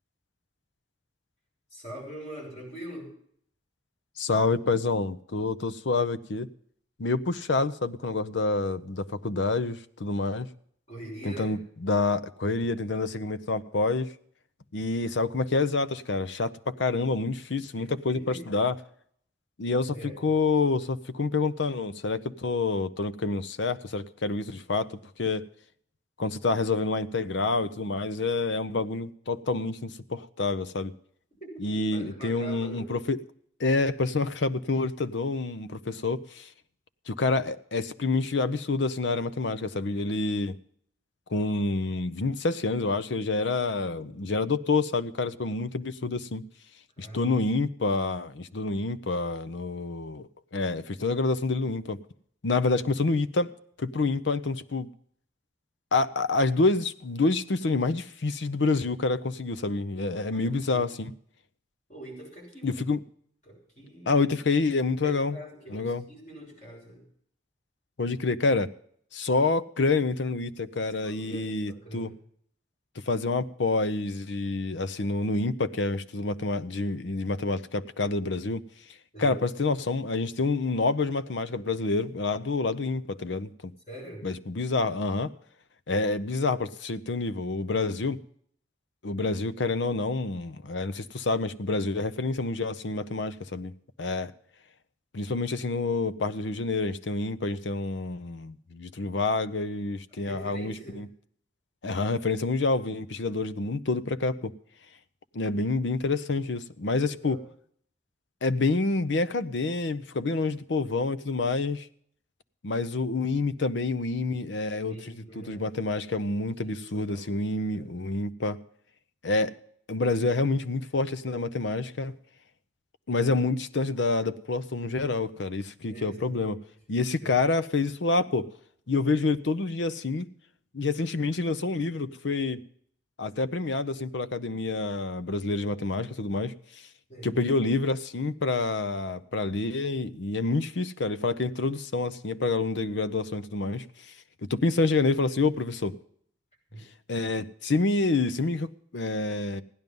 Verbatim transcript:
Salve, meu mano, tranquilo? Salve, paizão. Tô, tô suave aqui. Meio puxado, sabe, com o negócio da, da faculdade e tudo mais. Correria, né? Tentando dar correria, tentando dar segmento na pós. E sabe como é que é exatas, cara? Chato pra caramba, muito difícil, muita coisa pra estudar. E eu só É, fico, só fico me perguntando, será que eu tô, tô no caminho certo? Será que eu quero isso de fato? Porque quando você tá resolvendo lá integral e tudo mais, é, é um bagulho totalmente insuportável, sabe? E tem um, um macabro. profe... É, parece uma acaba, tem um orientador, um um professor, que o cara é, é simplesmente absurdo, assim, na área matemática, sabe? Ele, com vinte e sete anos, eu acho, ele já era, já era doutor, sabe? O cara, tipo, é muito absurdo, assim. Estudou no Caramba. IMPA, estudou no IMPA, no... É, fez toda a graduação dele no IMPA. Na verdade, começou no ITA, foi pro IMPA, então, tipo, a- a- as duas, duas instituições mais difíceis do Brasil o cara conseguiu, sabe? É, é meio bizarro, assim. Pô, o Ita fica aqui, E eu fico... mano. Fica Ah, o aqui, Ita fica aí, é muito perto de legal. casa, aqui é uns Legal. quinze minutos de casa. Pode crer, cara. Só crânio entra no ITA, cara. Só crânio, só E crânio. tu, tu fazer uma pós e, assim, no, no IMPA, que é o Instituto Matema- de, de Matemática Aplicada do Brasil. Cara, pra você Aham. ter noção, a gente tem um, um Nobel de Matemática brasileiro lá do, lá do IMPA, tá ligado? Então, é Sério? tipo bizarro. Aham. É bizarro pra você ter um nível. O Brasil, o Brasil, querendo ou não, é, não sei se tu sabe, mas tipo, o Brasil é referência mundial, assim, em matemática, sabe? É. Principalmente assim no parte do Rio de Janeiro, a gente tem o IMPA, a gente tem um Getúlio Vargas, tem a, a Referência? U S P. É uma referência mundial, vem pesquisadores do mundo todo pra cá, pô. É bem, bem interessante isso. Mas é tipo, Ah, é bem, bem acadêmico, fica bem longe do povão e tudo mais. Mas o, o IME também, o IME é outro sim, instituto de verdade. matemática muito absurdo, assim, o IME, o IMPA. É, o Brasil é realmente muito forte assim na matemática. Mas é muito distante da, da população no geral, cara. Isso que, que É, é o problema. exatamente. E esse Isso é. cara fez isso lá, pô. E eu vejo ele todo dia assim. E recentemente ele lançou um livro que foi até premiado, assim, pela Academia Brasileira de Matemática e tudo mais. Que eu É. peguei o livro, assim, pra, pra ler. E é muito difícil, cara. Ele fala que a introdução, assim, é pra aluno de graduação e tudo mais. Eu tô pensando em chegar nele e falar assim: ô, professor, é, você me, você me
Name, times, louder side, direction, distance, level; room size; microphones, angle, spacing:
voice 1, 1.7-3.1 10.9-11.6 17.8-18.7 19.8-20.4 31.4-32.9 47.0-47.6 60.3-60.8 61.9-62.9 63.4-64.3 65.0-67.1 71.0-72.2 79.1-79.4 83.9-84.3 100.1-101.0 106.8-107.5 114.8-115.7 116.6-117.4 117.7-117.9 125.9-126.6 127.2-127.3 137.1-137.4 146.7-146.9, right 1 dB, 40° left, 6.5 m, -43 dB
voice 2, 4.2-6.5 7.0-10.5 11.2-14.1 14.7-18.2 18.5-18.7 19.6-25.5 26.2-30.9 31.6-33.2 33.6-36.5 37.1-40.6 41.3-46.4 47.0-52.0 52.4-54.9 55.9-61.1 62.6-63.0 64.1-65.4 65.7-66.0 68.0-68.7 69.1-72.1 73.1-78.6 79.2-83.7 84.2-85.3 85.9-88.2 89.0-93.7 94.0-94.3 95.1-101.1 101.8-104.5 105.3-107.4 108.4-111.9 112.6-115.0 115.4-118.6 119.2-119.5 119.9-122.1 123.1-126.6 126.9-128.5 128.9-130.3 130.7-132.6 133.2-136.5 137.2-143.8 144.5-145.9 147.1-149.6, left 3 dB, 90° left, 0.7 m, -28 dB
16.0 x 11.0 x 5.3 m
head